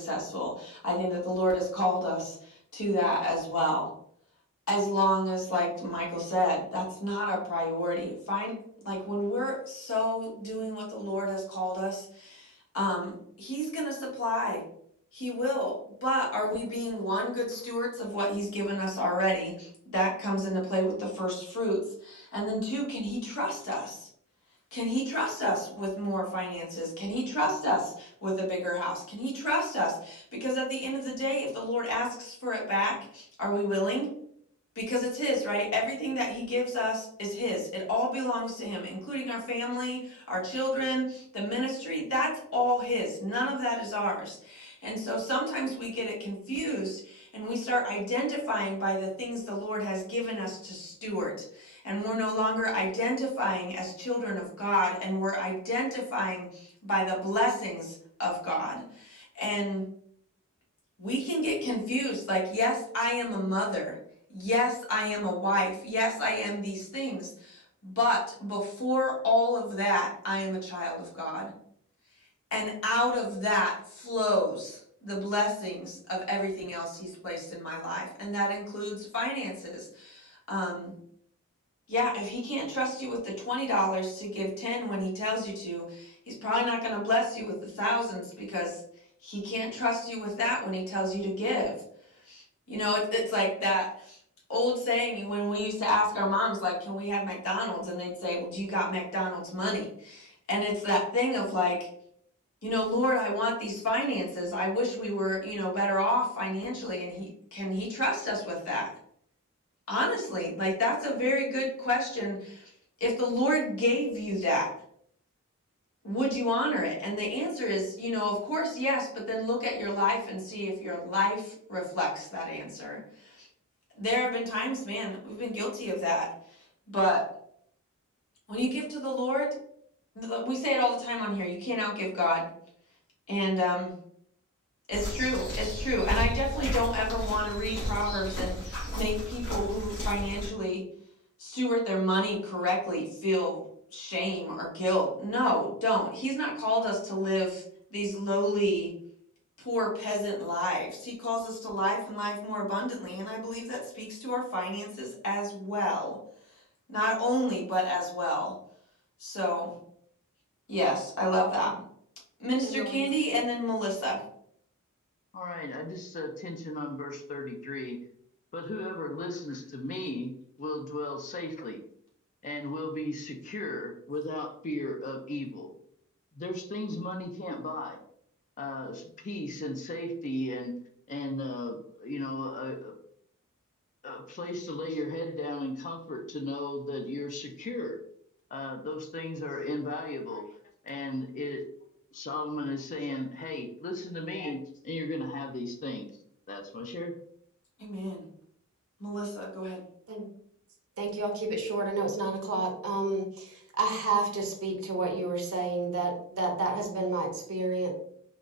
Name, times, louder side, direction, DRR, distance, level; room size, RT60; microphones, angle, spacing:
voice 1, 0.0-3.9 4.7-8.5 8.8-14.6 15.1-24.1 24.7-34.1 34.7-59.9 61.0-64.0 64.3-71.5 72.5-80.9 81.9-88.8 89.2-91.7 92.2-94.2 94.5-101.8 102.6-108.9 109.9-112.7 113.0-114.7 116.0-123.5 123.9-126.3 126.9-127.2 128.5-129.6 130.1-132.5 133.3-133.9 134.9-140.8 141.4-143.6 143.9-147.6 147.9-148.9 149.6-156.2 156.9-158.5 159.2-159.7 160.7-161.7 162.4-164.2 197.8-198.2 199.0-199.8, left 1 dB, 85° left, -3 dB, 1.4 m, -30 dB
sound 1, 134.9-140.5, equal, 55° left, 1.4 m, -33 dB
voice 2, 162.6-163.1 200.1-200.3 201.0-207.9, right 3 dB, 80° right, 1 dB, 0.8 m, -30 dB
voice 3, 165.3-168.0 168.5-170.3 170.6-171.8 172.4-175.7 176.3-178.0 178.6-180.8 181.1-183.0 184.0-188.0 188.5-190.5 190.8-191.6 192.1-196.1 196.5-197.2, left 1 dB, 35° left, 4 dB, 0.4 m, -36 dB
3.7 x 2.3 x 2.4 m, 0.64 s
head